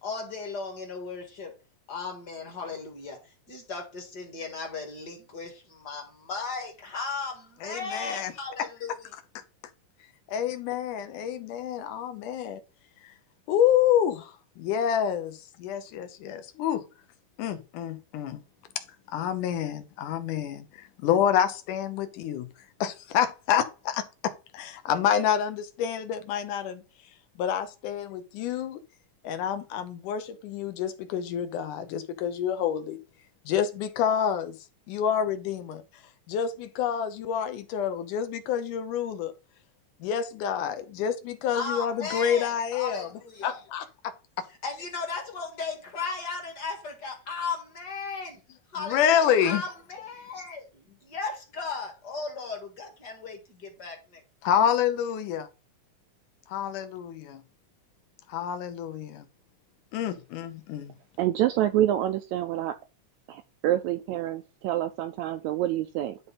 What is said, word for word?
all day long in a worship. Amen. Hallelujah. This is Doctor Cindy, and I relinquish my mic. Amen. Amen. Hallelujah. Amen. Amen. Amen. Ooh. Yes. Yes, yes, yes. Ooh. Mm, mm, mm. Amen. Amen. Lord, I stand with you. I might not understand it, it might not have, but I stand with you, and I'm I'm worshiping you just because you're God, just because you're holy, just because you are Redeemer, just because you are eternal, just because you're ruler. Yes, God, just because you are the great I am. And you know, that's what they cry out in Africa. Amen. Hallelujah. Really? Amen. Yes, God. Oh, Lord, God can't wait to get back next. Hallelujah. Hallelujah. Hallelujah. Mm, mm, mm. And just like we don't understand what our earthly parents tell us sometimes, but what do you say?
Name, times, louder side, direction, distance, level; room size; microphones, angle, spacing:
voice 1, 0.0-1.5 1.9-3.2 3.5-9.1 41.5-43.6 44.6-48.4 48.7-54.2, left 4 dB, 40° left, 1.8 m, -36 dB
voice 2, 7.6-8.3 10.3-12.6 13.5-16.8 17.4-18.4 18.8-18.9 19.1-22.5 22.8-26.8 27.4-28.8 29.2-33.0 33.5-34.6 34.9-35.8 36.3-39.3 40.0-43.1 43.4-44.1 48.8-49.6 54.4-55.5 56.5-57.4 58.3-59.3 59.9-60.9, left 9 dB, 80° left, 2.4 m, -28 dB
voice 3, 61.2-62.7 63.3-66.2, right 12 dB, 80° right, 1.7 m, -27 dB
11.0 x 3.7 x 4.0 m
omnidirectional pair, 3.7 m